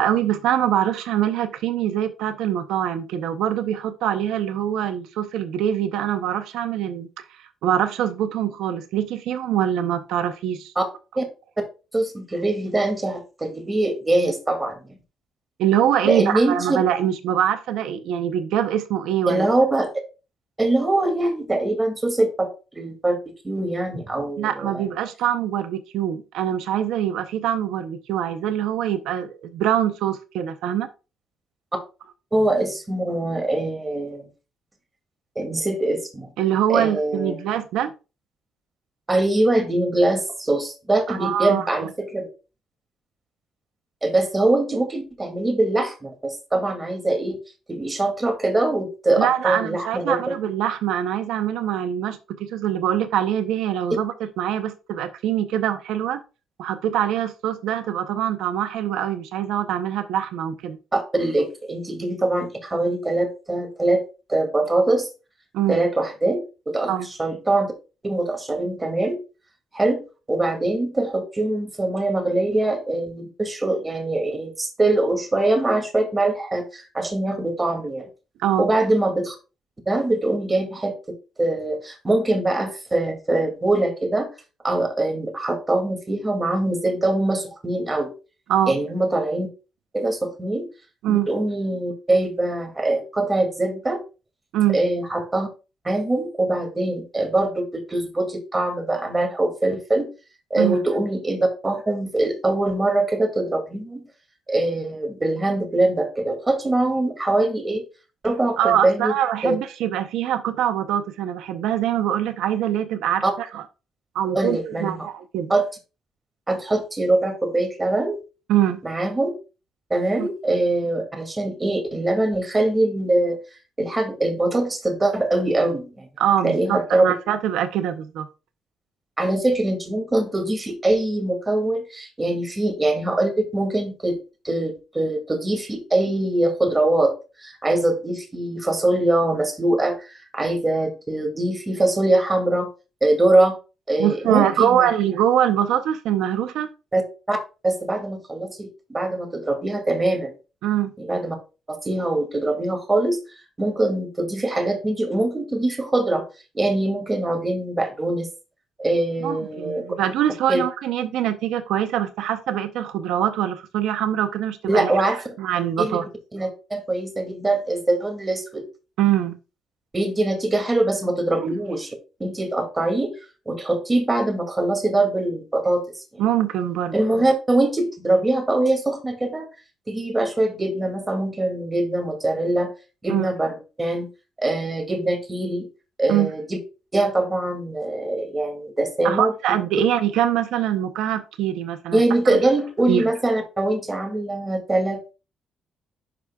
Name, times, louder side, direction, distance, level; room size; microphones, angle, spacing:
voice 1, 0.0-7.1 7.6-10.7 15.6-19.5 24.4-30.9 36.4-37.9 41.1-41.9 49.2-56.2 56.6-60.8 65.5-65.8 66.9-67.1 78.4-78.7 88.5-88.7 91.0-91.3 94.5-94.8 100.6-100.8 108.6-113.6 114.1-115.5 118.5-118.8 120.2-120.3 126.2-128.3 144.0-146.7 150.6-150.9 159.2-166.0 169.0-169.4 171.4-171.5 176.2-176.9 183.1-183.3 186.1-186.3 189.0-192.0 192.3-192.4 192.9-193.0, right 10 dB, 85° right, 0.6 m, -23 dB
voice 2, 11.9-15.0 16.0-16.8 19.3-19.9 20.6-23.2 23.4-24.8 32.3-34.2 35.4-36.3 36.7-37.3 39.1-42.3 44.0-47.4 47.7-50.3 60.9-64.0 64.3-65.1 65.7-67.7 68.0-69.2 69.7-70.0 70.3-78.1 78.6-79.4 79.9-80.9 81.4-84.3 84.6-88.1 88.7-89.5 89.9-90.7 91.1-94.0 94.7-95.5 95.8-100.1 100.5-104.0 104.5-107.8 108.2-109.1 109.4-109.6 113.2-113.3 114.3-115.1 115.5-115.7 116.5-118.2 118.8-119.3 119.9-123.4 123.8-126.1 126.4-127.1 129.2-134.2 134.4-137.1 137.4-142.7 143.0-143.5 143.9-144.9 146.9-147.0 147.3-147.4 147.6-150.3 151.0-151.4 151.7-156.2 156.5-158.3 158.8-159.9 160.5-160.6 164.7-165.2 165.8-166.0 166.3-168.6 169.9-171.9 172.2-173.1 173.5-176.2 176.9-179.5 179.9-182.7 183.0-184.1 184.4-185.7 186.0-186.6 186.9-189.3 191.9-195.1, right 2 dB, 20° right, 2.3 m, -23 dB
11.0 x 4.8 x 2.3 m
cardioid pair, 90°, 0 cm